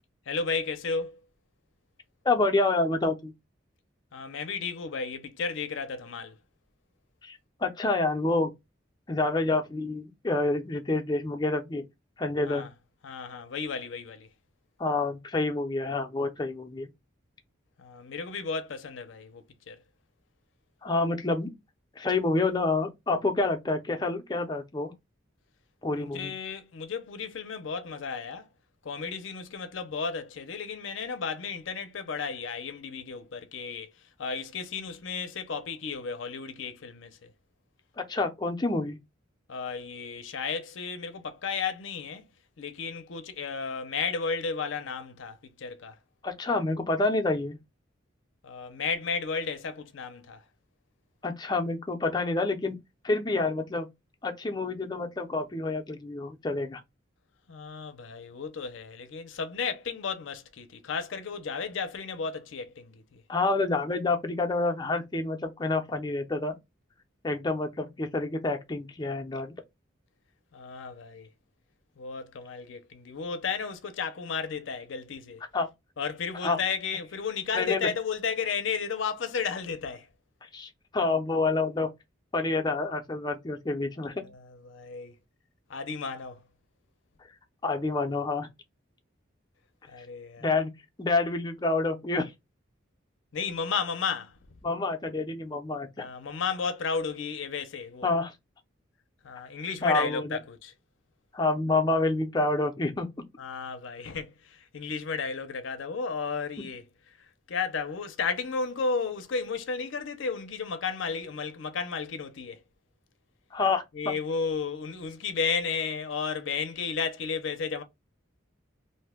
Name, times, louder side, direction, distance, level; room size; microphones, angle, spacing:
voice 1, 0.3-1.2 4.1-6.3 12.5-12.7 13.0-14.3 17.8-19.8 25.9-28.5 28.8-33.9 34.2-37.3 39.5-42.2 42.6-46.0 48.4-50.4 57.5-63.2 70.5-71.3 72.0-75.4 76.0-80.1 84.2-85.2 85.7-86.4 89.9-90.5 93.3-94.3 96.0-98.1 99.2-100.7 103.4-106.8 107.5-112.6 113.9-117.8, left 5 dB, 70° left, 0.5 m, -33 dB
voice 2, 2.2-3.3 7.2-8.5 9.1-11.8 12.2-12.6 14.8-16.9 20.8-21.5 22.0-24.9 25.8-26.3 38.0-39.0 46.2-47.6 51.2-52.8 53.0-53.9 54.2-56.8 63.3-66.6 67.2-69.6 75.5-75.7 76.4-76.6 77.5-77.9 80.5-81.9 82.3-84.3 87.6-88.5 90.4-90.7 91.0-92.3 94.6-96.0 98.0-98.3 99.8-100.4 101.3-103.1 106.6-106.7 113.5-114.1, left 3 dB, 20° left, 0.5 m, -28 dB
2.6 x 2.1 x 3.4 m
head